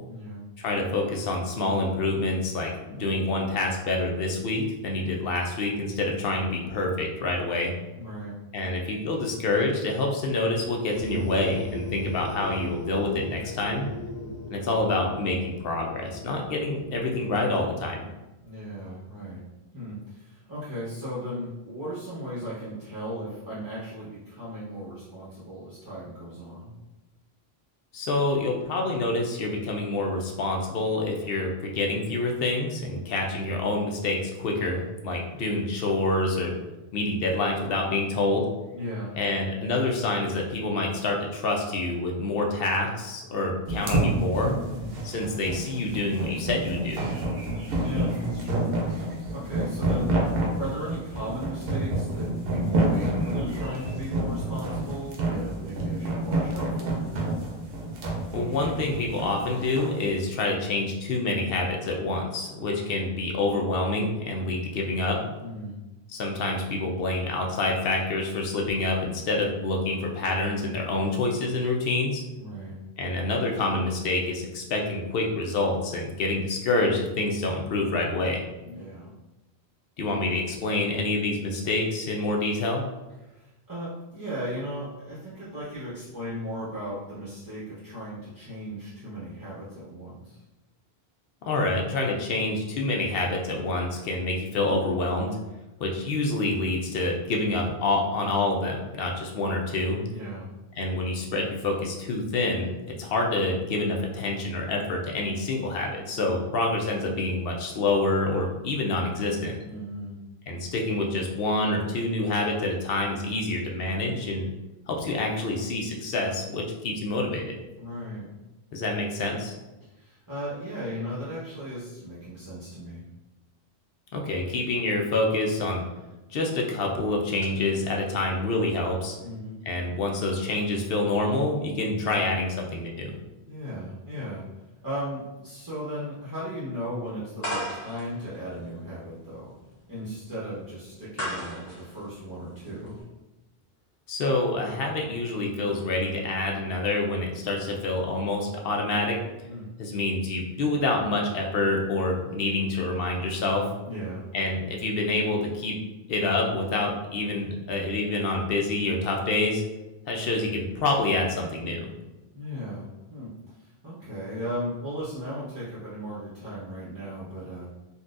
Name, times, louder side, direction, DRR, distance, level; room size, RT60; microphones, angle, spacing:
voice 1, 0.1-0.4 8.0-8.3 14.1-14.4 18.4-19.4 19.7-26.7 38.7-39.2 44.7-45.0 47.4-48.7 49.3-57.1 65.4-65.8 72.4-72.7 78.6-79.1 83.2-90.4 100.1-100.5 109.6-110.1 117.8-118.3 119.8-123.0 129.2-129.6 133.4-134.4 134.8-139.5 139.9-143.0 149.4-149.7 153.8-154.2 162.3-167.7, equal, 25° right, -9 dB, 0.6 m, -36 dB
voice 2, 0.6-7.7 8.5-13.9 14.5-18.0 27.9-36.5 36.9-38.4 39.1-44.6 45.0-47.0 58.3-65.3 66.1-72.2 73.0-78.4 80.0-82.8 91.4-95.3 95.8-100.0 100.8-102.7 103.0-109.6 110.5-114.5 114.9-117.4 118.7-119.5 124.1-125.8 126.3-129.2 129.7-133.1 144.1-149.2 149.8-153.6 154.3-155.8 156.1-159.6 160.1-161.9, left 2 dB, 65° left, 1 dB, 0.7 m, -27 dB
sound 1, 10.9-18.0, left 1 dB, 90° left, 1.0 m, -38 dB
sound 2, 43.7-59.9, right 2 dB, 70° right, 0.8 m, -28 dB
sound 3, 137.4-143.0, equal, 40° left, 0.9 m, -37 dB
3.9 x 2.2 x 2.5 m, 1.0 s
omnidirectional pair, 1.1 m